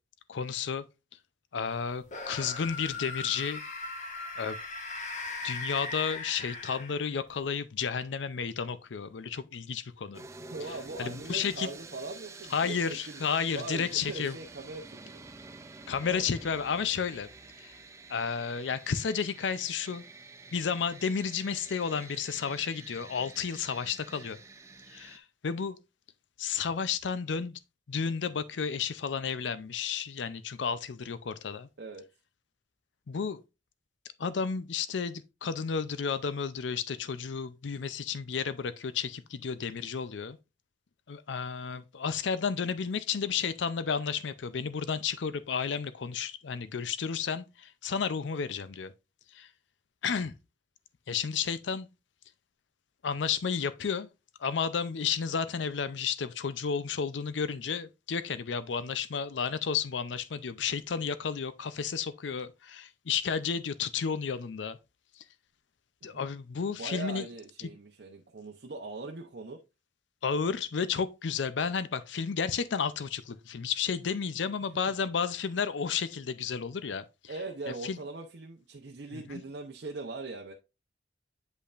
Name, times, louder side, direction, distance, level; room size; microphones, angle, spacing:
voice 1, 0.3-0.8 1.5-3.6 4.4-4.6 5.4-10.3 11.0-11.7 12.5-14.3 15.9-17.3 17.6-17.7 18.1-20.0 20.5-24.4 24.9-25.8 26.4-27.6 27.9-31.7 33.1-33.4 34.2-40.4 41.1-48.9 49.3-49.5 50.0-50.3 51.1-51.9 53.0-54.1 54.4-64.8 66.0-67.2 67.6-67.7 70.2-77.0 77.8-78.0 79.1-79.4, left 6 dB, 80° left, 0.5 m, -32 dB
sound 1, 2.1-7.3, left 3 dB, 40° left, 1.3 m, -39 dB
sound 2, 10.1-25.2, right 3 dB, 15° right, 0.5 m, -49 dB
voice 2, 10.5-13.2 13.5-15.2 16.0-16.3 31.8-32.0 66.0-66.2 66.7-69.6 74.9-75.0 77.3-80.5, right 3 dB, 65° right, 0.7 m, -41 dB
8.4 x 5.4 x 2.5 m
head